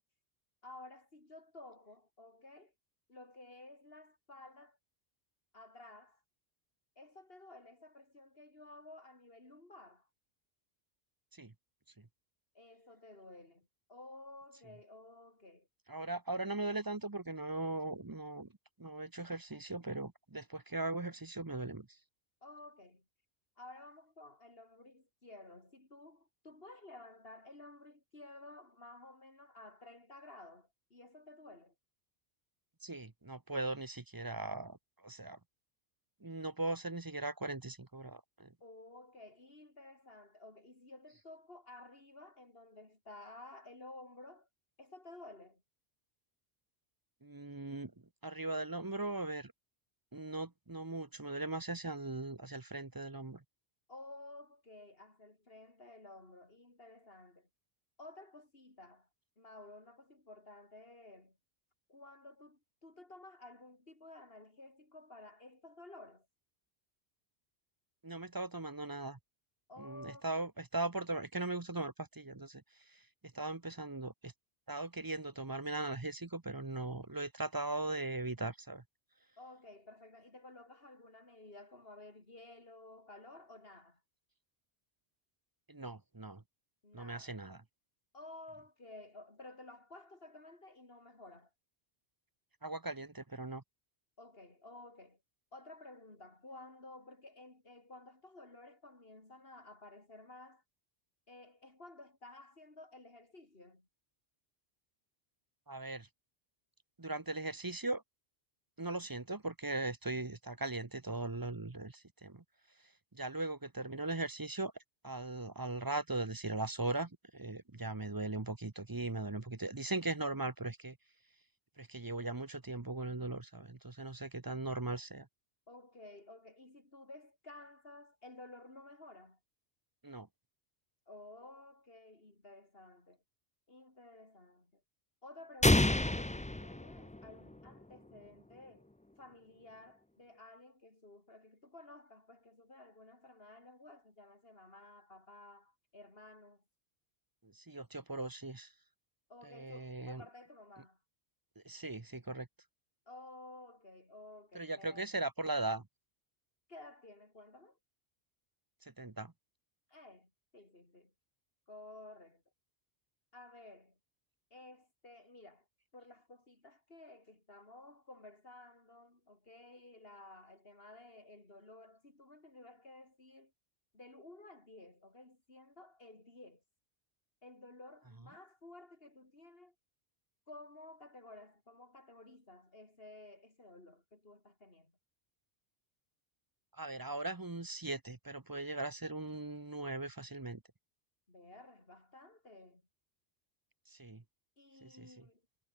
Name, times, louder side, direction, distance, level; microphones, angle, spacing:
voice 1, 0.6-2.7 3.1-4.8 5.5-6.2 7.0-10.1 12.5-15.7 22.4-23.0 23.6-31.7 38.6-44.5 44.8-45.6 53.9-57.5 58.0-59.1 59.4-61.4 61.9-66.3 69.7-70.3 79.4-84.0 86.8-87.4 88.1-91.5 94.2-95.2 95.5-100.6 101.3-103.9 125.7-129.4 131.1-133.2 133.7-134.8 135.2-138.9 139.2-146.6 149.3-151.0 153.1-155.1 156.7-157.8 159.9-161.1 161.7-162.4 163.3-164.0 164.5-165.6 165.9-173.5 173.9-176.6 177.4-179.7 180.5-184.9 191.3-192.8 194.6-195.4, left 2 dB, 70° left, 4.4 m, -54 dB
voice 2, 15.9-18.5 18.8-21.9 32.8-35.4 36.2-38.5 47.2-47.9 48.2-49.5 50.1-53.4 68.0-69.2 69.8-72.6 72.9-73.0 73.3-74.3 74.7-78.8 85.7-86.4 86.9-87.6 92.6-93.6 105.7-106.1 107.0-108.0 108.8-112.4 113.1-114.7 115.0-121.0 121.8-125.3 130.0-130.3 147.4-148.7 149.4-150.2 151.6-152.5 154.5-155.8 158.8-159.3 186.8-190.6 193.9-194.2 194.8-195.3, right 2 dB, 20° right, 0.9 m, -39 dB
sound 1, 135.6-137.5, left 2 dB, 10° left, 0.4 m, -29 dB
omnidirectional pair, 1.0 m